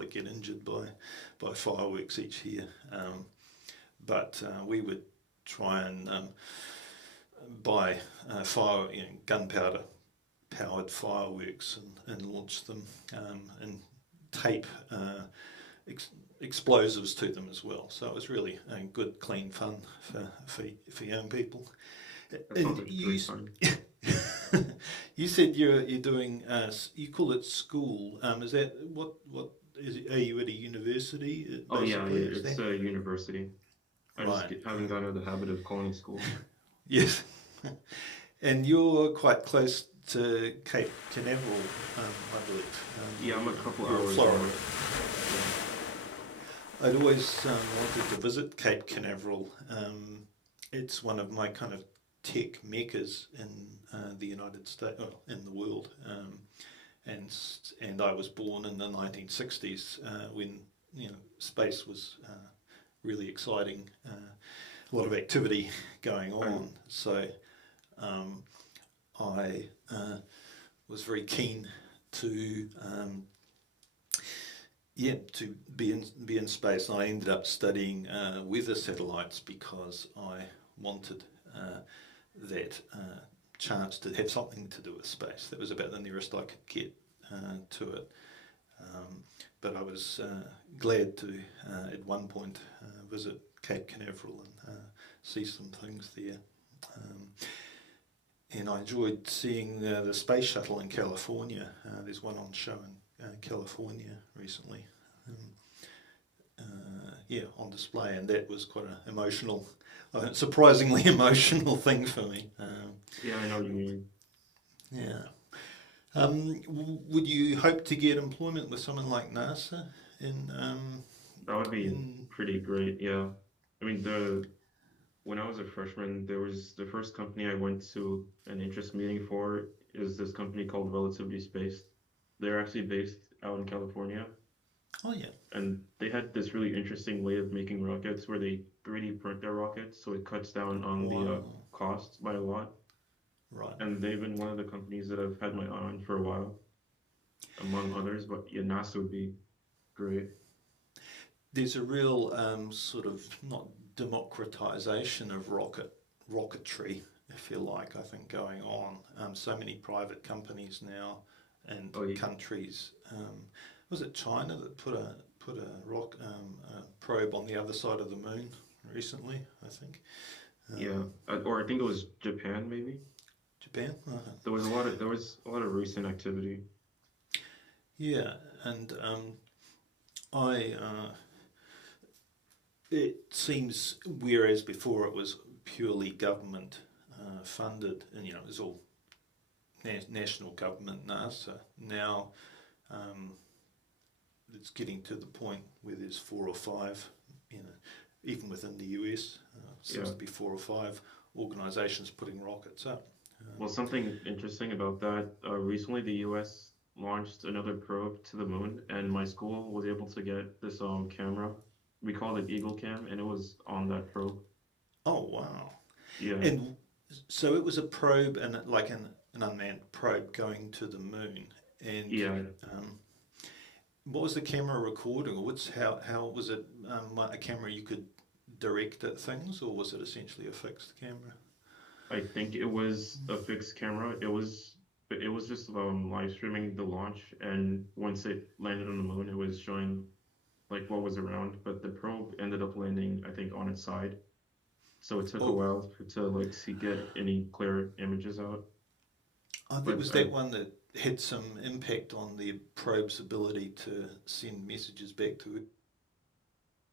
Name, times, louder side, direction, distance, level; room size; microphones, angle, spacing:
voice 1, 0.0-5.0 5.5-9.9 10.5-13.8 14.3-23.3 23.6-23.8 24.0-29.5 29.7-32.6 34.2-34.9 36.1-36.4 36.9-44.5 45.4-45.5 46.4-50.2 50.7-51.8 52.2-60.6 60.9-67.7 68.0-68.6 69.1-73.2 74.2-74.7 75.0-83.3 83.6-86.9 87.2-88.5 88.8-93.3 93.6-96.4 96.9-97.9 98.5-104.8 105.3-106.1 106.6-113.8 114.9-121.4 121.7-122.2 135.0-135.3 141.0-141.6 143.5-143.8 147.5-147.9 151.0-151.3 151.5-155.9 156.3-161.2 161.6-165.1 165.4-171.1 173.6-174.3 174.6-174.9 177.3-177.6 178.0-179.3 179.6-179.7 180.3-181.9 182.9-188.7 189.8-193.3 194.5-197.1 197.5-203.0 203.4-203.6 215.0-216.7 217.1-219.1 219.3-221.5 221.8-222.3 222.7-222.9 223.4-223.8 224.1-228.1 228.5-231.3 231.7-232.1 233.1-233.3 245.4-245.6 246.8-247.1 249.7-250.6 250.9-255.6, right 3 dB, 70° right, 0.8 m, -34 dB
voice 2, 22.5-23.5 31.7-33.5 34.2-36.3 43.2-44.5 45.2-45.6 66.4-66.6 113.2-114.0 121.5-122.0 122.3-123.4 123.8-124.5 125.3-129.7 129.9-131.8 132.4-133.1 133.4-134.3 135.5-141.4 141.7-142.7 143.8-146.5 147.6-149.3 150.0-150.3 161.9-162.3 170.8-173.0 174.4-176.6 199.9-200.2 203.6-206.7 207.0-211.6 212.0-214.4 216.2-216.5 222.1-222.5 232.1-234.7 235.1-240.1 240.7-244.1 245.0-245.8 246.1-248.6 249.9-250.3, equal, 5° right, 0.9 m, -36 dB
sound 1, 40.8-48.2, left 7 dB, 80° left, 0.5 m, -38 dB
4.6 x 2.3 x 3.7 m
head